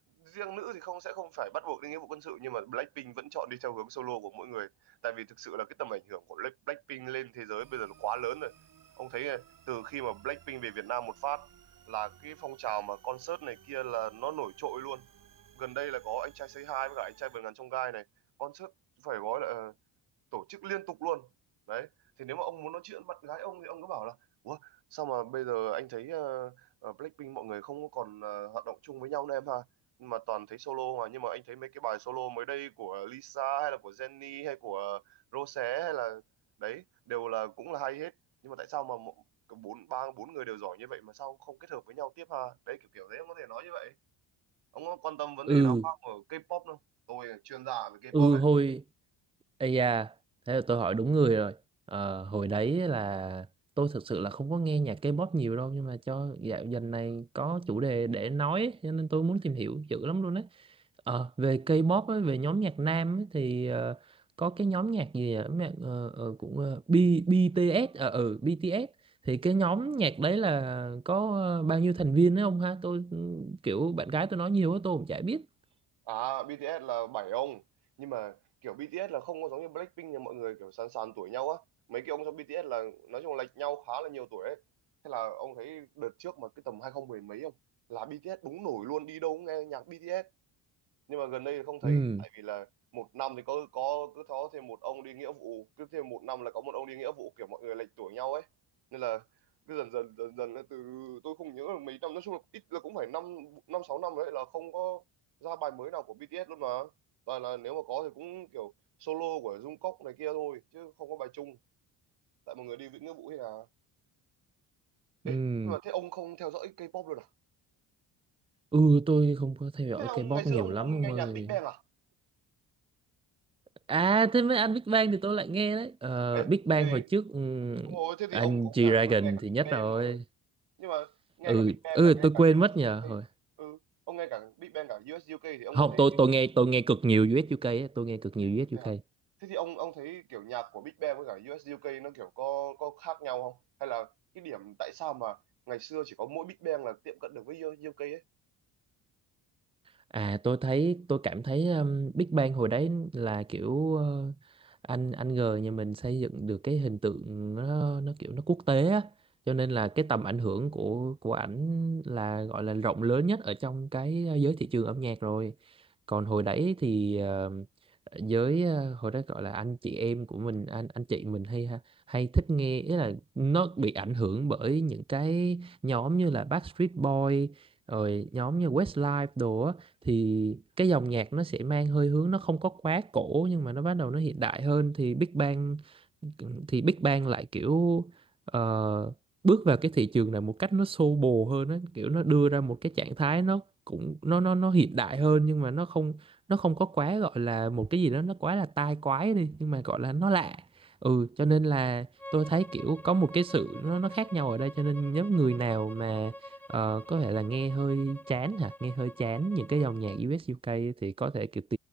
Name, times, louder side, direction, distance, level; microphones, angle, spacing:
voice 1, 0.2-4.7 5.0-8.5 9.0-11.5 11.9-15.0 15.6-18.0 18.4-18.7 19.0-19.7 20.3-21.3 21.7-21.9 22.2-24.2 24.4-26.6 26.8-29.6 30.0-35.0 35.3-36.2 36.6-38.1 38.4-39.1 39.5-43.9 44.7-46.8 47.1-48.4 76.1-77.6 78.0-81.6 81.9-84.6 85.0-87.5 87.9-90.3 91.1-98.5 98.9-99.2 99.7-105.0 105.4-106.9 107.3-108.7 109.0-111.6 112.5-113.7 115.3-117.3 120.0-121.8 126.3-126.5 126.8-127.0 127.9-129.4 129.6-130.2 130.8-131.1 131.4-132.3 133.0-133.1 133.6-133.8 134.1-136.0 138.4-138.9 139.4-145.4 145.7-148.2, right 15 dB, 75° right, 2.5 m, -37 dB
sound 1, 7.6-17.4, right 9 dB, 50° right, 4.8 m, -59 dB
voice 2, 45.5-45.8 48.1-48.8 49.6-50.1 50.5-51.6 51.9-53.5 53.8-60.5 61.1-64.0 64.4-68.9 69.3-75.5 91.8-92.2 115.2-115.8 118.7-121.5 123.9-128.0 128.3-130.2 131.5-133.3 135.7-139.0 150.1-154.3 154.9-159.1 159.5-165.5 166.1-167.7 168.1-171.8 172.1-188.1 188.5-189.1 189.4-211.8, right 4 dB, 15° right, 0.7 m, -28 dB
Bowed string instrument, 202.2-210.2, left 1 dB, 5° left, 5.6 m, -47 dB
cardioid pair, 115°, 41 cm